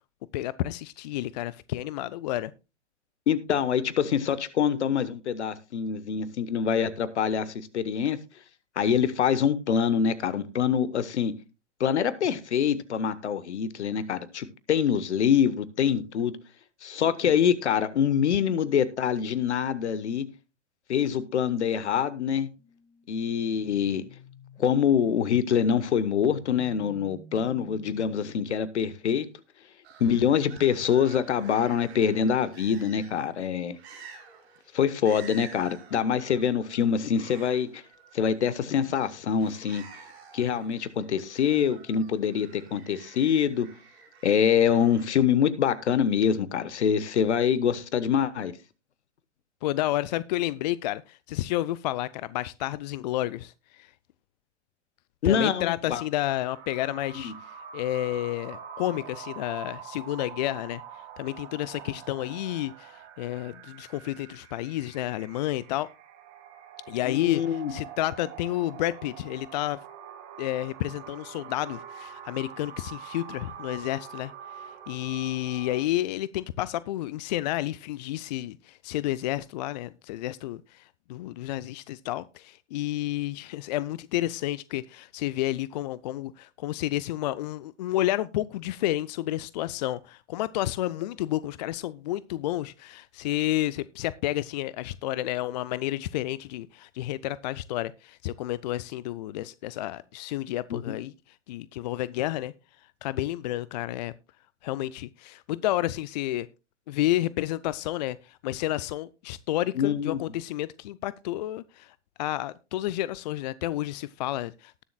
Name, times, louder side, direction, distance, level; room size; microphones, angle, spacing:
voice 1, 0.3-2.5 49.6-53.9 55.2-57.3 57.7-60.8 61.2-65.9 66.9-69.8 70.4-74.3 74.6-101.1 101.5-102.5 103.0-104.1 104.6-106.5 106.9-114.8, left 15 dB, 40° left, 0.4 m, -30 dB
voice 2, 3.3-8.2 8.8-11.3 11.8-16.3 16.8-20.3 20.9-22.5 23.1-24.0 24.6-29.3 30.0-33.8 34.7-37.8 38.1-39.8 40.3-43.7 44.2-48.5 55.2-56.0 57.2-57.3 67.0-67.7 100.7-100.8 109.7-110.2, left 8 dB, 70° left, 1.2 m, -25 dB
sound 1, 22.6-28.5, equal, 15° left, 3.6 m, -52 dB
sound 2, 29.8-45.1, right 5 dB, 60° right, 3.6 m, -50 dB
sound 3, 56.3-75.8, right 8 dB, 40° right, 2.1 m, -45 dB
19.0 x 7.1 x 2.2 m
figure-of-eight pair, 105°, 36 cm